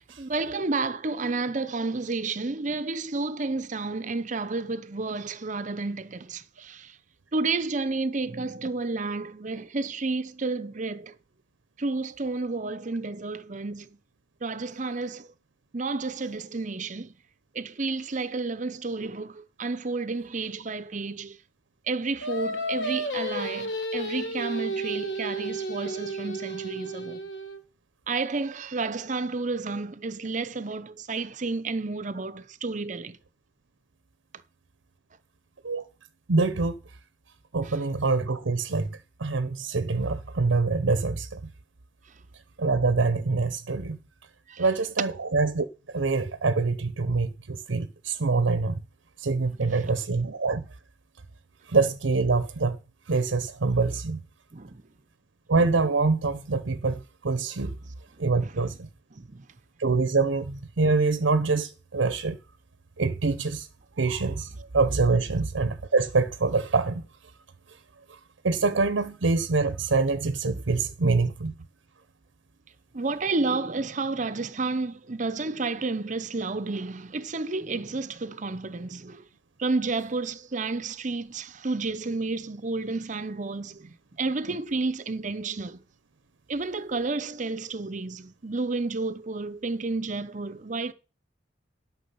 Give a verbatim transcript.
Welcome back to another conversation where we slow things down and travel with words rather than tickets. Today's journey takes us to a land where history still breathes through stone walls and desert winds. Rajasthan is not just a destination, it feels like a living storybook unfolding page by page. Every fort, every ally, every camel trail carries voices from centuries ago. I think Rajasthan tourism is less about sightseeing and more about storytelling. That op- opening already feels like I am sitting u- under a desert sky rather than in a studio. Rajasthan has the rare ability to make you feel small and uh, significant at the same time. The scale of the places humbles you, while the warmth of the people pulls you even closer. Tourism here is not just rushed, it teaches patience, observations, and respect for the time. It's the kind of place where silence itself feels meaningful. What I love is how Rajasthan doesn't try to impress loudly, it simply exists with confidence. From Jaipur's planned streets to Jaisalmer's golden sand walls, everything feels intentional. Even the colors tell stories blue in Jodhpur, pink in Jaipur, white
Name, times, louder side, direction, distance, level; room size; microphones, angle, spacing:
voice 1, 0.0-7.0 7.3-11.2 11.8-14.0 14.4-15.3 15.7-17.1 17.5-21.4 21.9-27.2 28.1-33.2 37.6-37.8 44.5-45.1 49.5-49.9 54.5-54.8 57.8-57.9 58.4-58.6 59.1-59.5 65.3-65.4 72.9-79.2 79.6-85.8 86.5-90.9, right 3 dB, 40° right, 0.7 m, -31 dB
Singing, 22.2-27.6, right 1 dB, 65° left, 1.4 m, -32 dB
voice 2, 36.3-36.8 37.5-38.9 39.2-41.4 42.6-44.0 44.6-45.7 45.9-48.8 49.2-50.7 51.7-52.8 53.1-54.2 55.5-57.7 58.2-58.9 59.8-62.4 63.0-63.7 64.0-67.0 68.4-71.5, right 3 dB, 80° right, 0.7 m, -25 dB
12.0 x 6.2 x 5.6 m
head